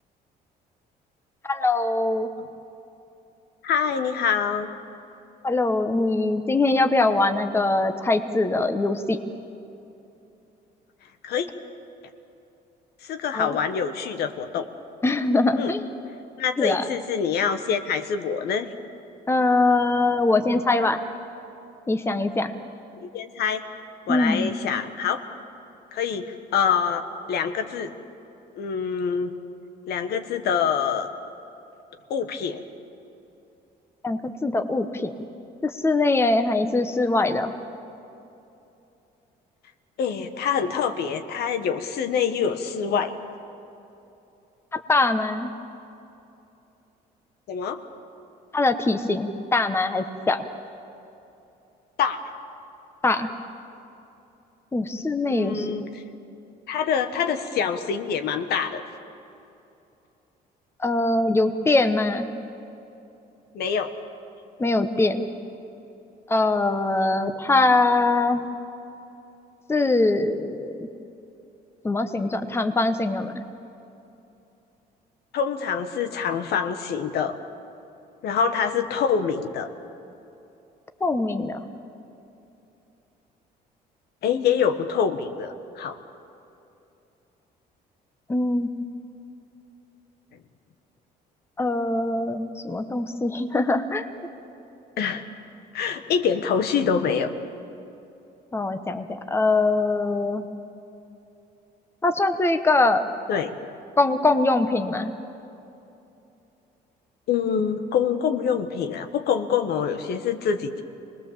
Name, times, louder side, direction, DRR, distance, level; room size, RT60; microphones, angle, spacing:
voice 1, 1.4-2.3 5.4-9.2 13.3-13.6 15.0-15.9 16.6-16.8 19.3-21.0 21.9-22.5 24.1-24.5 34.0-35.1 35.6-37.5 44.7-45.5 48.5-50.5 53.0-53.3 54.7-55.7 60.8-62.3 64.6-65.2 66.3-68.4 69.7-70.9 71.8-73.4 81.0-81.6 88.3-88.7 91.6-94.1 98.5-100.5 102.0-103.0 104.0-105.1, left 2 dB, 15° left, 8 dB, 1.1 m, -22 dB
voice 2, 3.6-4.7 11.2-11.5 13.0-14.7 15.6-15.7 16.4-18.7 23.0-23.6 24.1-25.2 25.9-27.9 28.6-29.3 29.9-31.1 32.1-32.6 40.0-43.1 47.5-47.8 52.0-52.2 55.3-56.0 56.7-58.8 63.5-63.9 75.3-77.3 78.2-79.7 84.2-86.0 95.0-95.3 95.7-97.3 103.3-103.5 107.3-110.8, left 7 dB, 70° left, 8 dB, 1.3 m, -25 dB
25.0 x 20.0 x 7.4 m, 2.9 s
cardioid pair, 110°, 17 cm